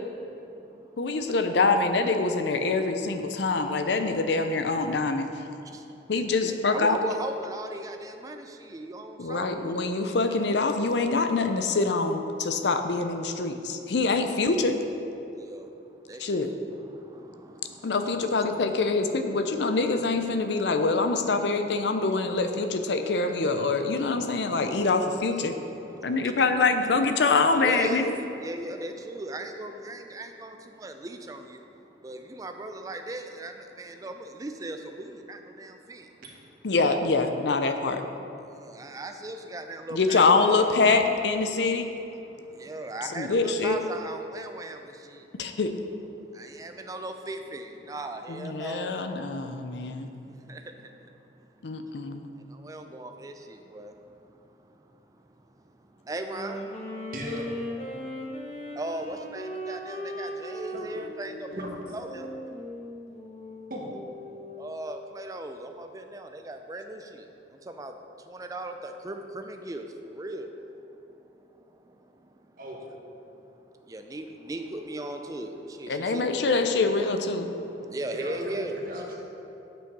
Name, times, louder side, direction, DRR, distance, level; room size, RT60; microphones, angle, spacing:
voice 1, 1.0-5.3 6.1-7.0 9.2-14.8 16.2-16.5 17.8-25.5 26.0-28.1 36.6-38.0 39.9-41.9 43.1-43.8 45.4-45.8 48.3-50.1 51.6-52.3 75.9-77.5, left 3 dB, 70° left, 7 dB, 0.5 m, -25 dB
voice 2, 6.4-8.4 8.7-9.5 15.5-15.7 16.1-16.4 27.6-28.0 28.4-30.5 30.8-31.4 32.0-33.5 33.8-34.1 34.4-34.8 35.3-35.4 38.8-40.7 42.6-44.8 46.6-49.0 52.7-53.3 53.7-53.9 56.1-56.6 58.8-61.6 61.9-62.2 64.6-67.0 67.8-67.9 68.4-69.2 69.5-69.8 70.2-70.5 73.9-75.5 75.8-76.2 77.9-78.7, right 1 dB, 20° right, 5 dB, 0.4 m, -37 dB
Wind instrument woodwind instrument, 56.1-64.8, left 1 dB, 35° left, 0.9 m, -38 dB
voice 3, 57.1-57.5 61.5-61.7 63.7-63.9 72.6-72.8 78.0-79.1, equal, 50° right, -3 dB, 1.4 m, -37 dB
8.4 x 6.2 x 4.7 m, 2.8 s
head